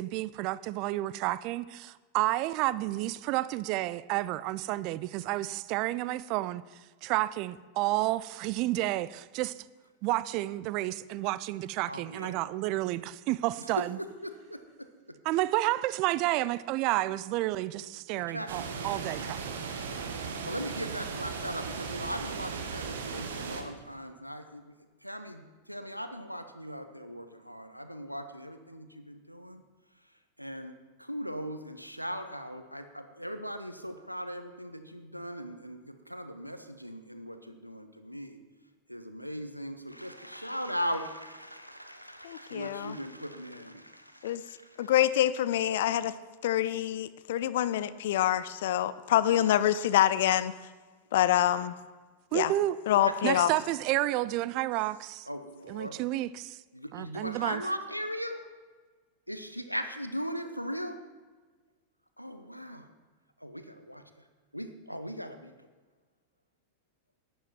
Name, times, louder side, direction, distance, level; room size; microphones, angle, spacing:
voice 1, 0.0-6.6 7.0-9.6 10.0-14.0 15.2-19.5 52.3-52.8 53.2-55.3 55.7-56.6 56.9-57.6, right 17 dB, 40° right, 0.4 m, -30 dB
voice 2, 11.9-12.4 13.7-13.8 14.2-14.9 18.1-18.8 19.1-19.3 20.4-24.7 25.0-25.4 25.7-29.6 30.4-30.7 31.0-38.4 38.9-44.5 44.8-44.9 49.3-49.7 51.3-51.7 53.0-53.6 55.3-56.0 56.7-58.4 59.3-61.0 62.2-62.9 63.4-64.0 64.5-65.5, equal, 90° right, 0.8 m, -39 dB
sound 1, 18.5-23.6, right 5 dB, 60° right, 1.2 m, -37 dB
voice 3, 42.2-43.0 44.2-44.4 44.8-46.2 46.4-50.5 51.1-51.7 52.3-52.5 52.9-53.5, left 12 dB, 55° left, 0.5 m, -26 dB
11.5 x 10.5 x 4.5 m
figure-of-eight pair, 90°, 0 cm